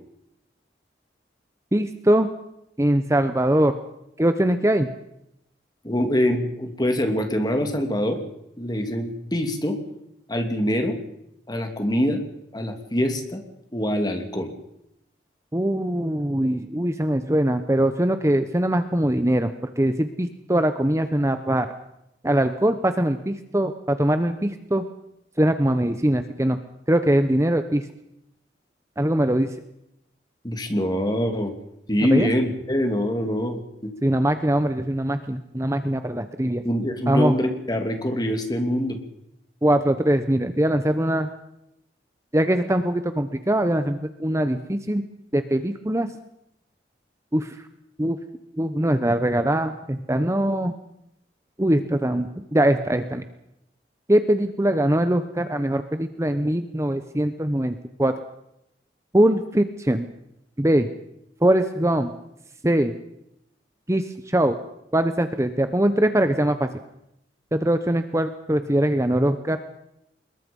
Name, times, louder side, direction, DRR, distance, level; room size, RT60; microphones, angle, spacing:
voice 1, 1.7-2.3 2.8-3.7 4.2-4.9 15.5-21.7 22.2-24.8 25.4-26.6 26.9-27.8 29.0-29.5 32.1-32.3 34.0-36.6 37.1-37.3 39.6-41.3 42.3-45.0 45.3-46.1 47.3-47.7 48.0-48.2 48.5-50.7 51.6-53.2 54.1-58.1 59.1-60.0 60.6-60.9 61.4-62.1 62.6-62.9 63.9-64.6 64.9-66.7 67.5-69.6, right 1 dB, 15° right, 9 dB, 1.0 m, -22 dB
voice 2, 5.8-8.2 8.6-9.8 10.3-11.0 11.5-12.2 12.5-13.4 13.7-14.5 30.4-31.5 31.9-33.9 36.6-39.0, equal, 25° left, 5 dB, 2.9 m, -24 dB
25.5 x 22.0 x 5.5 m, 0.82 s
head